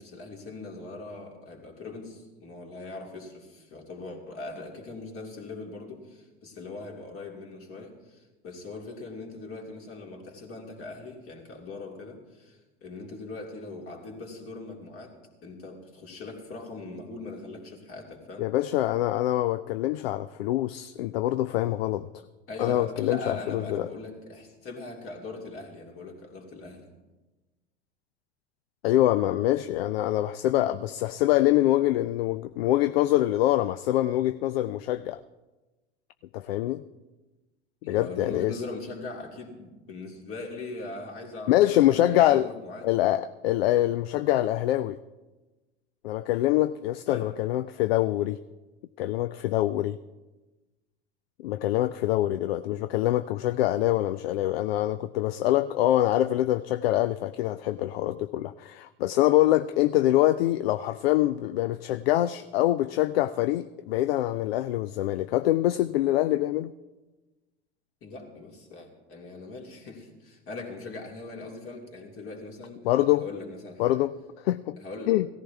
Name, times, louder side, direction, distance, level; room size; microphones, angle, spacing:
voice 1, 0.0-18.5 22.5-26.9 37.8-42.9 47.1-47.3 68.0-72.9 73.2-74.0 74.8-75.1, left 3 dB, 45° left, 2.8 m, -40 dB
voice 2, 18.4-22.1 22.6-23.9 28.8-35.2 36.3-36.8 37.8-38.6 41.5-42.5 42.8-45.0 46.0-48.4 49.0-50.0 51.4-66.7 72.8-73.2 73.8-74.8 75.1-75.3, left 14 dB, 65° left, 0.5 m, -25 dB
17.0 x 14.0 x 3.5 m
figure-of-eight pair, 75°, 32 cm